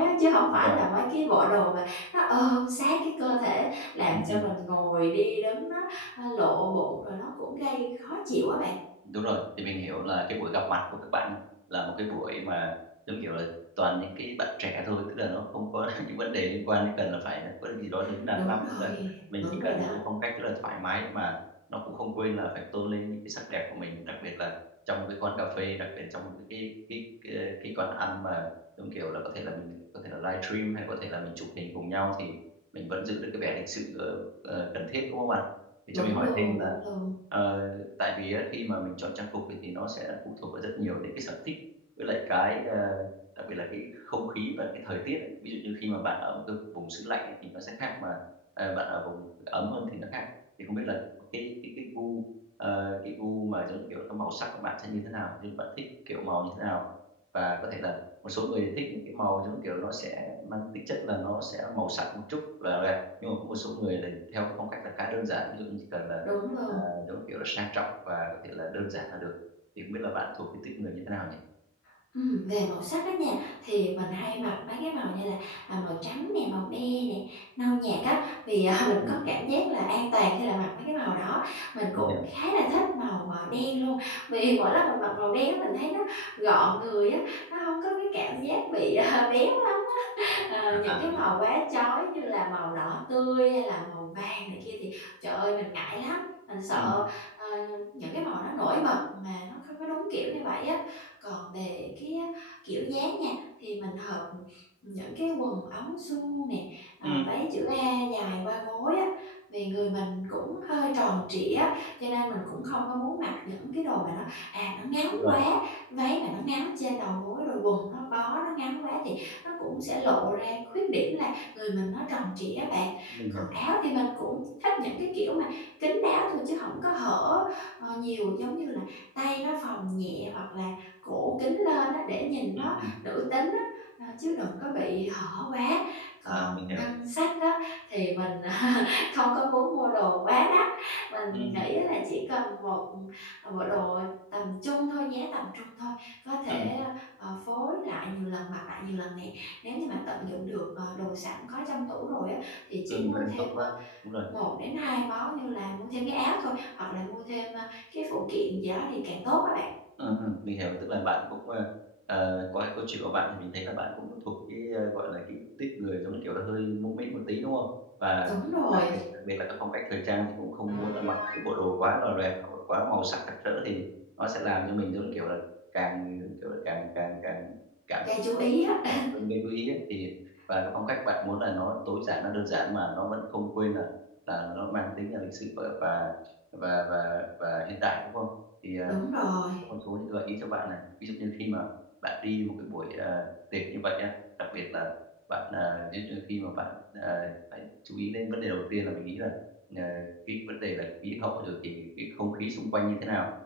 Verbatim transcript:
chứ hông Đúng phải là rồi. mấy cái bộ đồ mà nó ôm sát cái cơ thể, làm Ừm, cho ừm. mình ngồi đi đứng nó, ơ, lộ bụng rồi nó cũng gây khó chịu á bạn. Đúng rồi, thì mình hiểu là cái buổi gặp mặt của các bạn là một cái buổi mà, giống kiểu là, toàn những cái bạn trẻ thôi, tức là nó không có những vấn đề liên quan đến cần là phải có cái gì đó đứng đắn Đúng lắm. Tức là rồi, mình chỉ đúng rồi cần một đó. cái phong cách rất là thoải mái, mà nó cũng không quên là phải tôn lên những cái sắc đẹp của mình, đặc biệt là trong một cái quán cà phê, đặc biệt trong một cái cái cái cái cái quán ăn mà, giống kiểu là, có thể là mình có thể là livestream hay có thể là mình chụp hình cùng nhau thì mình vẫn giữ được cái vẻ lịch sự, ờ, ờ, cần thiết, đúng không bạn? Thì cho mình Đúng hỏi thêm luôn, là, đúng luôn. ờ, tại vì á khi mà mình chọn trang phục thì thì nó sẽ phụ thuộc vào rất nhiều đến cái sở thích với lại cái, ơ, đặc biệt là cái không khí và cái thời tiết ấy. Ví dụ như khi mà bạn ở một cái vùng xứ lạnh ấy thì nó sẽ khác, mà, ờ, bạn ở vùng ấm hơn thì nó khác. Thì không biết là cái cái cái gu, ờ, cái gu mà, giống kiểu, cái màu sắc của bạn sẽ như thế nào? Như bạn thích kiểu màu như thế nào? Và có thể là một số người thì thích những cái màu, giống kiểu, nó sẽ mang tính chất là nó sẽ màu sắc một chút và đẹp, nhưng mà có một số người thì theo cái phong cách là khá đơn giản, ví dụ như chỉ cần là, Đúng à, luôn. giống kiểu là, sang trọng và có thể là đơn giản là được. Thì không biết là bạn thuộc cái tuýp người như thế nào nhỉ? Ừm, về màu sắc á nha, thì mình hay mặc mấy cái màu như là, à, màu trắng nè, màu be nè, nâu nhạt á, vì, à, mình có Ừm. cảm giác là an toàn khi là mặc mấy cái màu đó. Mình Mình cũng hiểu. khá là thích màu, à, đen luôn, vì mỗi lần mình mặc màu đen á mình thấy nó gọn người á, nó hông có cái cảm giác bị, à, béo lắm á. Ờ, những cái màu quá chói như là màu đỏ tươi hay là màu vàng này kia thì, trời ơi, mình ngại lắm, mình Ừm. sợ, ờ, những cái màu nó nổi bật mà nó không có đúng kiểu như vậy á. Còn về cái á kiểu dáng nha, thì mình hợp những cái quần ống suông nè, ờ, Ừm. váy chữ A dài qua gối á, vì người mình cũng hơi tròn trịa á, cho nên mình cũng không có muốn mặc những cái đồ mà nó, à, nó ngắn Đúng rồi. quá, váy mà nó ngắn trên đầu gối rồi quần nó bó, nó ngắn quá thì nó cũng sẽ lộ ra khuyết điểm là người mình nó tròn trịa á bạn. Mình Còn hiểu. áo thì mình cũng thích những cái kiểu mà kín đáo thôi chứ hổng có hở, ờ, nhiều, giống như là tay nó phồng nhẹ hoặc là cổ kín lên á để nhìn Ừm, nó ừm. nữ tính á, ờ, chứ đừng có bị hở quá. À, mình Còn hiểu. ngân sách á thì mình không có muốn mua đồ quá đắt, mình Ừm. nghĩ á là chỉ cần một, ừm, ờ, bộ đồ tầm trung thôi, giá tầm trung thôi, có Ừm. thể, ờ, phối lại nhiều lần, mặc lại nhiều lần nè. Nếu như mà tận dụng được, ờ, đồ sẵn có trong tủ rồi á, thì chỉ Ừm, vậy mua thì tốt thêm, ơ, quá. Đúng rồi. một đến hai món như là mua thêm cái áo thôi, hoặc là mua thêm, ơ, cái phụ kiện gì đó thì càng tốt á bạn. Ừm, ừm, mình hiểu, tức là bạn cũng, ơ, ờ, qua cái câu chuyện của bạn thì mình thấy là bạn cũng thuộc cái, ơ, gọi là, cái tuýp người, giống như kiểu là, hơi mũm mĩm một tí, đúng không? Và Đúng đặc rồi. biệt đặc biệt là cái phong cách thời trang thì cũng không muốn là mặc những cái bộ đồ quá là loẹt hoặc là quá màu sắc rực rỡ thì nó sẽ làm cho mình, giống như kiểu là, càng, giống kiểu là, càng càng càng cảm Gây chú ý á. ờ, gây gây chú ý á. Thì và cái phong cách bạn muốn là nó tối giản, nó đơn giản mà nó vẫn không quên là là nó mang tính là lịch sự và và và và và hiện đại, đúng không? Thì, à, Đúng rồi. có một số những cái gợi ý cho bạn này, ví dụ như khi mà bạn đi một cái buổi, ờ, tiệc như vậy á, đặc biệt là bạn, ờ, ví dụ như khi mà bạn, ờ, phải chú ý đến vấn đề đầu tiên là mình nghĩ là, ờ, cái vấn đề là khí hậu rồi thì cái không khí xung quanh như thế nào.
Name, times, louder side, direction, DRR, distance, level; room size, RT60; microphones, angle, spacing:
voice 1, 0.0-8.8 18.3-19.1 19.4-20.0 35.9-37.1 66.2-66.8 72.1-96.2 96.5-153.7 154.3-159.7 168.3-169.0 178.1-179.1 188.9-189.7, equal, 85° left, -9 dB, 1.7 m, -30 dB
voice 2, 4.1-4.4 9.0-11.3 11.7-12.7 13.1-13.5 13.8-18.9 19.3-21.3 21.7-24.5 24.9-28.4 28.8-29.7 30.0-32.3 32.7-35.4 35.9-36.7 37.3-39.2 39.6-41.3 42.0-43.1 43.4-48.1 48.6-49.2 49.5-50.2 50.7-51.0 51.3-52.2 52.6-55.6 56.1-56.8 57.3-57.9 58.2-62.9 63.2-66.2 66.7-69.3 69.8-70.3 70.6-71.4 79.0-79.1 81.9-82.2 90.7-91.3 96.7-96.9 107.0-107.3 115.2-115.4 123.1-123.5 132.5-132.9 136.2-136.8 141.3-141.6 146.4-146.7 152.9-153.7 154.0-154.2 160.0-161.2 161.4-161.6 162.1-164.2 164.5-167.6 168.0-168.3 169.2-173.2 173.4-173.8 174.2-175.4 175.7-177.5 177.9-178.0 179.1-180.1 180.5-183.9 184.3-186.1 186.5-188.3 188.6-188.9 189.8-191.6 192.0-194.1 194.5-194.9 195.3-199.3 199.7-203.2, equal, 80° right, -1 dB, 1.2 m, -32 dB
Piano, 170.7-171.5, left 1 dB, 25° left, 0.7 m, -36 dB
5.8 x 3.2 x 2.6 m, 0.74 s
head